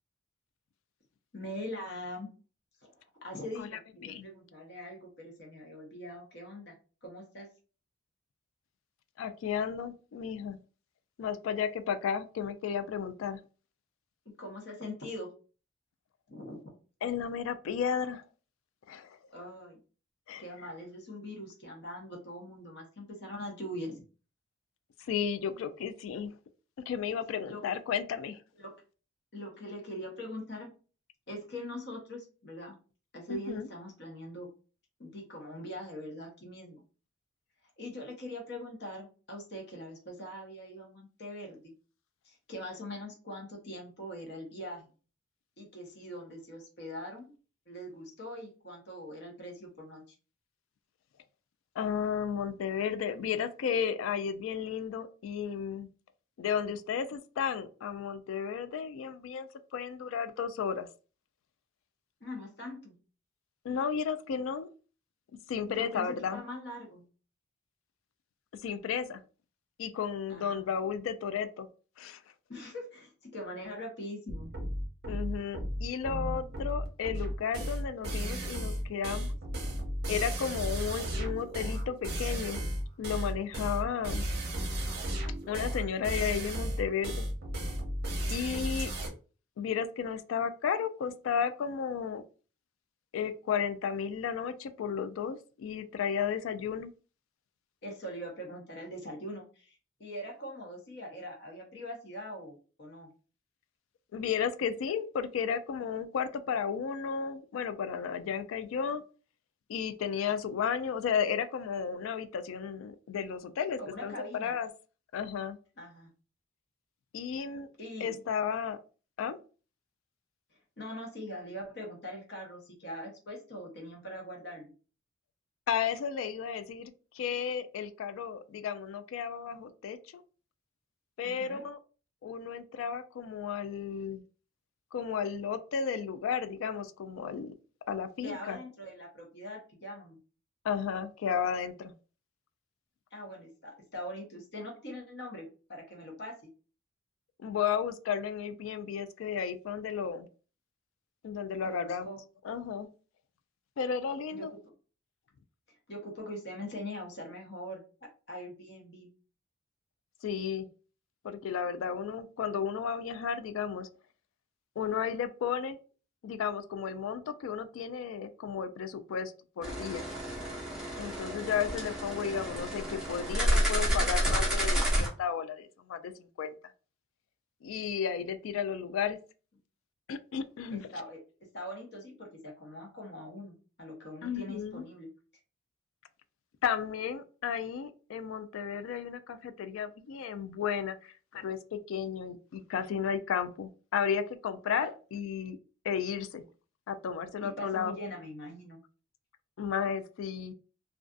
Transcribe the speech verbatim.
Mela, hace días Hola, quería bebé. preguntarle algo, pero se me había olvidado. ¿Qué onda? ¿Cómo estás? Aquí ando, mija. Más para allá que para acá, que me quería preguntar. ¿Cómo se ha sentido? En la mera piedra. Ay, qué mal, eso es un virus que anda dando todo el mundo, más que empezaron las lluvias. Sí, yo creo que sí. ¿Qué me iba a Lo, preguntar? Cuéntame. lo, que- lo que le quería preguntar es que nosotros, ¿verdad? Hace días Ujú. estamos planeando, di, como un viaje, ¿verdad? Aquí mismo. Y yo le quería preguntar a usted que la vez pasada había ido a Monteverde, que más o menos cuánto tiempo era el viaje y que si donde se hospedaron les gustó y cuánto era el precio por noche. Ah, Monteverde. Vieras que ahí es bien lindo y mm, de donde ustedes están a Monteverde, bien, bien se pueden durar dos horas. No, no es tanto. No, vieras que no. Sin Yo presa, pensé que ¿verdad? fuera más largo. Sin presa. Y con don Ah, Raúl de Toreto. sí que maneja rapidísimo. Ujú. Y lo otro, el lugar donde nos fuimos y nos quedamos era como un, un hotelito pequeño. Lo manejaba una señora de ahí de Monteverde. Y vieras que no estaba caro, costaba como eh, cuarenta mil la noche por los dos y traía desayuno. Eso le iba a preguntar el desayuno. Y era cómodo, sí, era, había privacidad o, o no. Vieras que sí, porque era como un cuarto para uno, bueno, para la Yanka y yo, y tenía su baño, o sea, era como una habitación de los hoteles que Como una están cabina. separadas. Ajá. Ajá. Y Y estaba, ah, no, no, siga, le iba a preguntar el carro si quedaba expuesto o tenían para guardarlo. a eso le iba a decir que el carro, digamos, no quedaba bajo techo, Ujú. pero uno entraba como al, como al lote del lugar, digamos, como al, a la Quedaba finca. dentro de la propiedad que llaman. Ajá, quedaba adentro. Ah, bueno, está, está bonito. Usted no tiene el nombre para que me lo pase. Voy a buscarlo en Airbnb, es que de ahí fue donde lo, donde lo Lo agarramos. buscó. Ajá. Pero era Yo lindo. ocupo, yo ocupo que usted me enseñe a usar mejor a- Airbnb. Sí, porque la verdad uno, cuando uno va a viajar, digamos, uno ahí le pone, digamos, como el monto que uno tiene como el presupuesto por día. Entonces yo a veces le pongo, digamos, no sé, que por día no puedo pagar más de treinta dólares o más de cincuenta. Y ahí le tira los lugares. Está, eh, está bonito, sí, porque se acomoda como a uno, a lo que uno tiene Ujú. disponible. También ahí en Monteverde hay una cafetería bien buena, pero es pequeño y, y casi no hay campo. Habría que comprar y, e irse a tomárselo a Y otro pasa muy lado. llena, me imagino. Más sí,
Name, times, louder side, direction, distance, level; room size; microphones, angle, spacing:
voice 1, 1.3-2.3 3.2-6.8 7.0-7.5 14.3-15.3 16.3-16.6 19.3-19.8 20.4-24.0 27.5-27.6 28.6-28.8 29.3-30.7 31.3-32.8 33.1-34.5 35.0-36.8 37.8-41.7 42.2-44.9 45.6-47.3 47.7-50.0 62.2-62.9 65.7-67.0 70.3-70.7 72.5-74.5 83.8-84.1 97.8-103.1 113.8-114.5 115.8-116.1 117.8-118.2 120.8-124.7 131.2-131.6 138.2-140.2 143.1-146.5 151.6-152.2 154.3-154.6 155.9-157.8 158.3-159.1 171.3-171.5 180.7-181.2 181.5-185.1 194.8-194.9 197.4-198.8, left 1 dB, 55° left, 0.8 m, -42 dB
voice 2, 9.2-10.6 11.2-13.4 17.0-18.2 18.9-19.2 20.3-20.5 25.0-26.4 26.9-28.4 33.3-33.7 51.8-55.9 56.4-60.9 63.6-64.7 65.5-66.4 68.6-69.2 69.8-71.7 72.0-72.2 75.1-79.4 80.1-82.6 83.0-84.3 85.5-87.3 88.3-88.9 89.6-92.2 93.1-96.9 104.1-109.0 109.7-114.1 114.4-114.7 115.1-115.6 117.1-117.7 118.0-118.8 119.2-119.4 125.7-130.2 131.2-131.8 132.2-134.2 134.9-137.5 137.9-138.6 140.6-141.9 147.4-150.3 151.2-152.1 152.4-152.9 153.8-154.5 160.2-160.7 161.2-163.9 164.8-165.8 166.2-170.0 171.0-176.1 176.4-176.5 177.6-179.2 180.1-180.9 184.2-184.9 186.6-195.6 195.8-196.4 196.9-198.0 199.6-200.5, left 7 dB, 85° left, 0.3 m, -33 dB
sound 1, 74.3-89.1, equal, 50° right, 0.7 m, -34 dB
sound 2, 169.6-175.1, equal, 5° right, 0.6 m, -30 dB
2.4 x 2.4 x 2.3 m
head